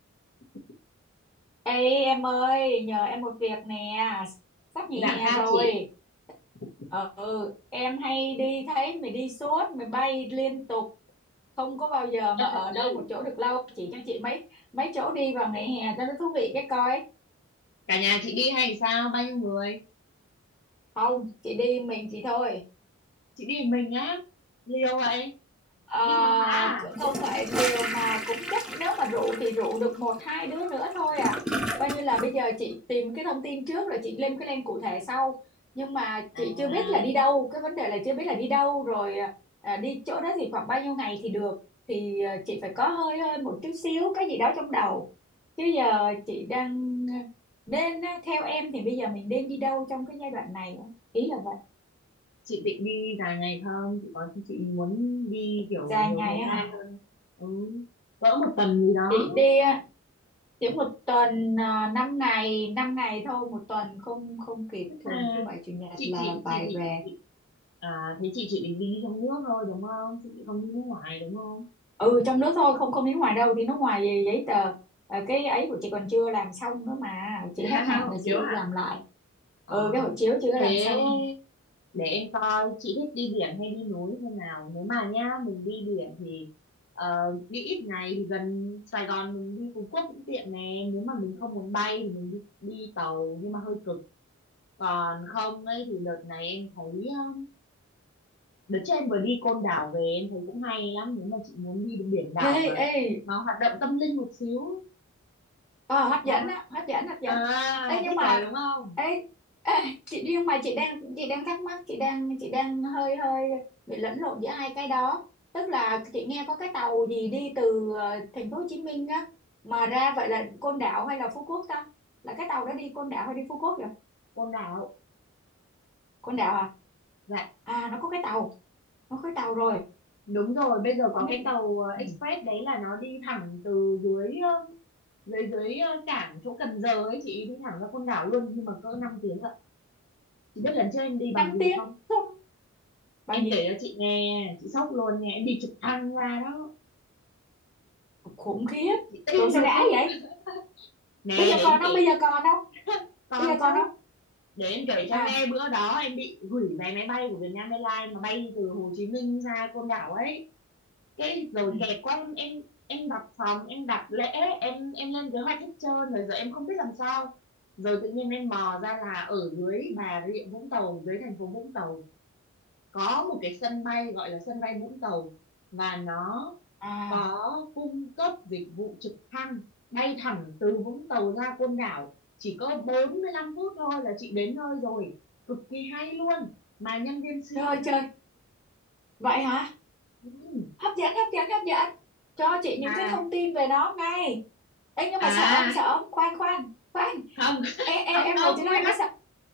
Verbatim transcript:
Ê em ơi, nhờ em một việc nè, sắp nghỉ Dạ hè sao chị? rồi. Ờ, ừ, em hay đi thấy mày đi suốt, mày bay liên tục, không có bao giờ mà ở đâu một chỗ được lâu. Chỉ cho chị mấy mấy chỗ đi vào ngày hè cho nó thú vị cái coi. Cả nhà chị đi hay sao? Bao nhiêu người? Không, chị đi mình chị thôi. Chị đi một mình á? Liều vậy? Ờ, Đi khám phá à? không phải nhiều mà cũng chắc nếu mà rủ thì rủ được một hai đứa nữa thôi à. Coi như là bây giờ chị tìm cái thông tin trước rồi chị lên cái lên cụ thể sau, nhưng mà chị chưa biết là À, đi đâu, cái vấn đề là chưa biết là đi đâu rồi. À, đi chỗ đó thì khoảng bao nhiêu ngày thì được, thì à, chị phải có hơi hơi một chút xíu cái gì đó trong đầu, chứ giờ chị đang nên á, theo em thì bây giờ mình nên đi đâu trong cái giai đoạn này á? Ý là vậy. chị định đi dài ngày không? Chị có chị muốn đi kiểu Dài nhiều ngày thời á hả? gian hơn. Ừ. Cỡ một tuần gì Chị đó. đi chỉ một tuần, à, năm ngày năm ngày thôi, một tuần không không kịp, thường thứ À, bảy chủ nhật chị là chị chị phải định về. chị, à, thế chị chị định đi trong nước thôi đúng không? Chị không đi nước ngoài đúng không? Ừ, trong nước thôi, không không đi nước ngoài đâu, đi nước ngoài về giấy tờ. À, cái ấy của chị còn chưa làm xong nữa mà, chị hết hạn Hộ là chiếu chị hả? làm lại. Ờ. Ừ, cái hộ chiếu chưa làm Thế xong. để em coi chị thích đi biển hay đi núi thế nào. Nếu mà nhá mình đi biển thì ờ, đi ít ngày thì gần Sài Gòn, mình đi Phú Quốc cũng tiện nè. Nếu mà mình không muốn bay thì mình đi, đi tàu nhưng mà hơi cực. Còn không ấy thì đợt này em thấy um, đợt trước em vừa đi Côn Đảo về em thấy cũng hay lắm. Nếu mà chị muốn đi đến biển Ê đảo mà ê nó hoạt động tâm linh một xíu. ờ, hấp dẫn Đó. á, hấp dẫn hấp dẫn. Ê À, nhưng thích rồi mà đúng không? ê, ê chị, nhưng mà chị đang chị đang thắc mắc, chị đang chị đang hơi hơi bị lẫn lộn giữa hai cái đó. Tức là chị nghe có cái tàu gì đi từ ờ, thành phố Hồ Chí Minh á mà ra, vậy là Côn Đảo hay là Phú Quốc ta? Là cái tàu đó đi Côn Đảo hay đi Phú Quốc vậy? Côn Đảo. Côn Đảo à? Dạ. À, nó có cái tàu, nó có cái tàu rồi. Đúng rồi, bây giờ có cái Nhưng tàu ờ, ừ. express đấy là nó đi thẳng từ dưới ờ, dưới dưới ờ, cảng chỗ Cần Giờ ấy, chị đi thẳng ra Côn Đảo luôn nhưng mà cỡ năm tiếng ạ. Chị biết lần trước em đi bằng năm gì tiếng không? không? Bằng Em kể gì? cho chị nghe, chị sốc luôn nha, em đi trực thăng ra đó. Khủng khiếp. Chị tin Rồi sao đã đúng. vậy? Nè Bây giờ để em còn không? Bây kể. giờ còn không? Bây giờ Còn còn chứ. không? Để em kể cho À, nghe, bữa đó em bị hủy vé máy bay của Vietnam Airlines mà bay từ Hồ Chí Minh ra Côn Đảo ấy. Cái rồi ừ. kẹt quá, em em em đặt phòng, em đặt lễ, em em lên kế hoạch hết trơn rồi, giờ em không biết làm sao. Rồi tự nhiên em mò ra là ở dưới Bà Rịa Vũng Tàu, dưới thành phố Vũng Tàu có một cái sân bay gọi là sân bay Vũng Tàu, và nó à, có cung cấp dịch vụ trực thăng bay thẳng từ Vũng Tàu ra Côn Đảo, chỉ có bốn mươi lăm phút thôi là chị đến nơi rồi, cực kỳ hay luôn, mà nhân viên trời ơi siêu. trời, vậy hả? Ừ. Hấp dẫn hấp dẫn hấp dẫn, cho chị những cái À, thông tin về nó ngay. Ê, nhưng mà sợ không, à sợ không? Khoan khoan khoan, không em em không em ngồi không trên đó em có không sợ?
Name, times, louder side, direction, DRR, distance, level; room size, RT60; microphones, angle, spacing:
voice 1, 1.6-4.3 4.7-5.8 6.9-10.8 11.6-14.4 14.7-17.0 21.0-22.6 25.9-31.3 31.8-35.3 35.7-39.3 39.6-41.5 41.9-45.0 45.6-47.2 47.7-51.5 55.9-56.6 59.1-59.8 60.6-67.0 72.0-74.7 75.1-79.0 79.7-81.2 102.4-103.2 105.9-107.4 107.9-108.4 109.0-109.2 109.6-113.6 113.9-115.2 115.5-119.2 119.6-121.8 122.2-123.9 126.3-126.7 127.7-128.5 129.1-129.8 131.2-131.3 132.0-132.2 139.0-139.1 141.4-141.8 142.1-142.3 143.3-143.5 148.4-149.0 149.4-150.1 151.4-152.6 153.4-153.9 155.1-155.3 161.6-161.8 176.8-177.2 187.5-188.0 189.2-189.7 190.8-191.9 192.4-194.4 195.0-196.7 196.9-197.2 197.9-199.0, left 1 dB, 10° left, -3 dB, 0.9 m, -27 dB
voice 2, 5.0-5.8 6.6-6.7 12.4-13.0 17.9-19.8 23.4-24.2 24.7-25.3 26.0-26.9 36.3-37.0 52.5-57.0 57.4-57.8 58.2-59.4 64.8-65.5 66.0-67.1 67.8-71.7 77.6-78.6 79.7-80.1 80.6-81.4 81.9-86.5 87.0-94.0 94.8-97.5 98.7-102.8 103.3-104.8 106.3-106.5 107.3-109.0 124.4-124.9 127.3-127.5 130.3-134.8 135.3-139.5 140.6-141.9 143.3-146.7 149.3-150.2 150.5-150.9 151.2-152.0 152.9-153.0 153.3-153.9 154.6-160.4 161.2-162.6 162.9-167.3 167.8-172.0 172.9-175.3 175.7-176.5 177.1-179.6 179.9-182.1 182.4-185.1 185.5-186.5 186.8-187.9 190.4-190.7 192.8-193.2 195.2-196.0 197.4-199.0, left 2 dB, 55° left, 4 dB, 0.9 m, -29 dB
Gurgling / Toilet flush, 26.9-32.3, equal, 5° right, 0.5 m, -32 dB
3.9 x 2.7 x 3.0 m, 0.28 s
head